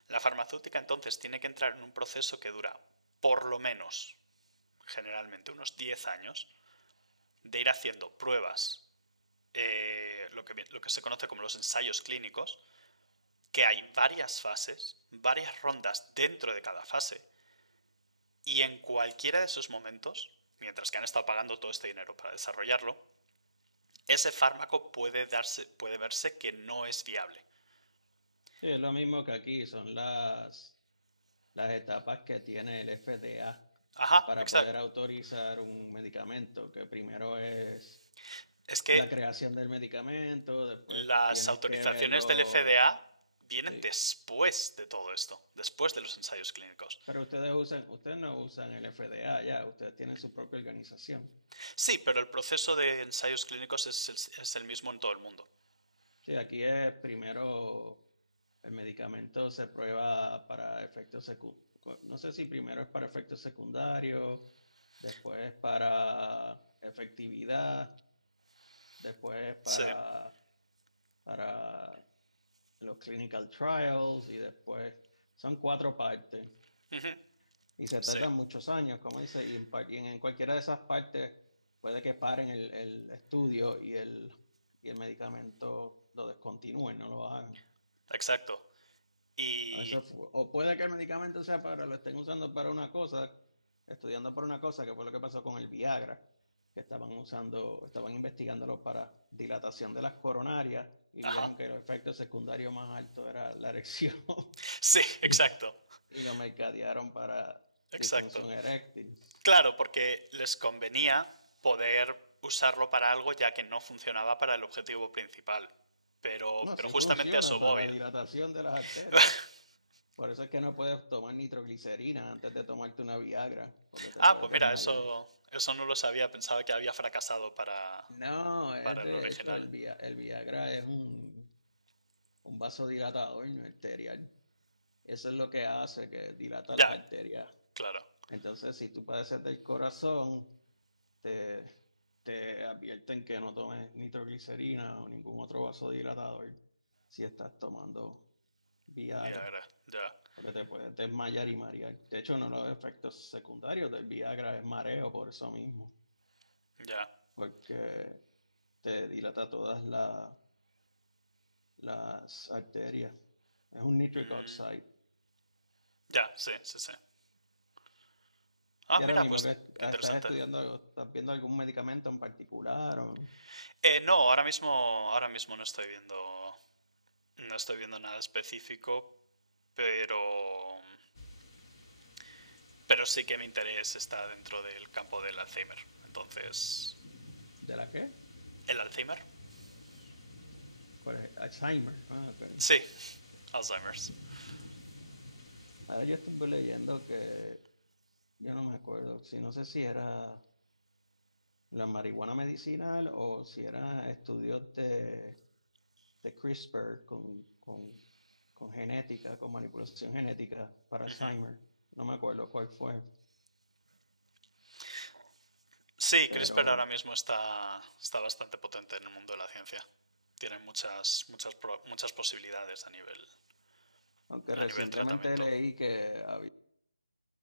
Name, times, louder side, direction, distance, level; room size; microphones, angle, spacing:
voice 1, 0.0-2.8 3.2-4.1 4.9-6.4 7.4-8.8 9.5-12.5 13.5-17.2 18.5-20.3 20.6-23.0 24.1-27.4 34.0-34.7 38.2-39.1 40.9-43.0 43.5-47.0 51.5-55.4 65.1-65.2 68.9-69.1 69.7-69.9 76.9-77.2 78.0-78.3 88.1-88.6 89.4-90.0 101.2-101.5 104.6-105.7 106.1-106.4 107.9-108.7 109.4-111.3 111.6-115.7 116.2-117.9 118.8-119.5 124.0-125.3 125.5-128.1 128.8-129.6 136.7-137.0 137.8-138.0 149.1-150.1 151.4-151.5 156.8-157.1 164.2-164.6 166.1-167.0 168.9-169.4 169.8-170.3 173.5-176.6 177.4-179.0 179.8-181.0 182.2-182.5 182.9-185.8 186.1-186.9 188.7-189.2 192.6-193.2 193.5-194.6 211.1-211.3 214.7-215.2 216.0-219.9 220.4-223.3 224.6-225.5, right 2 dB, 75° right, 0.6 m, -31 dB
voice 2, 28.6-30.7 31.6-33.6 34.3-38.0 38.9-42.7 43.7-43.8 47.1-51.3 56.3-58.0 58.6-61.6 61.9-64.4 65.0-67.9 69.0-70.3 71.3-72.0 72.8-74.9 75.4-76.5 77.8-81.3 81.8-84.4 84.8-87.6 89.7-93.3 93.9-96.2 96.8-100.9 101.1-104.5 104.9-105.0 105.2-105.4 106.1-107.6 108.0-109.2 116.6-119.3 120.2-125.0 128.1-131.5 132.4-134.3 135.0-137.5 138.3-140.5 141.2-141.7 142.3-146.6 147.1-148.2 148.9-149.5 150.4-155.9 157.4-158.2 158.8-160.3 161.8-163.1 163.7-164.8 169.0-173.3 187.6-188.1 191.0-192.6 195.9-197.6 198.4-200.4 201.7-205.3 206.2-208.0 208.6-211.6 212.0-213.0 216.3-216.8 224.3-226.5, left 2 dB, 85° left, 0.8 m, -35 dB
sound 1, 181.1-197.4, left 1 dB, 40° left, 2.8 m, -52 dB
18.5 x 13.5 x 3.9 m
figure-of-eight pair, 160°, 3 cm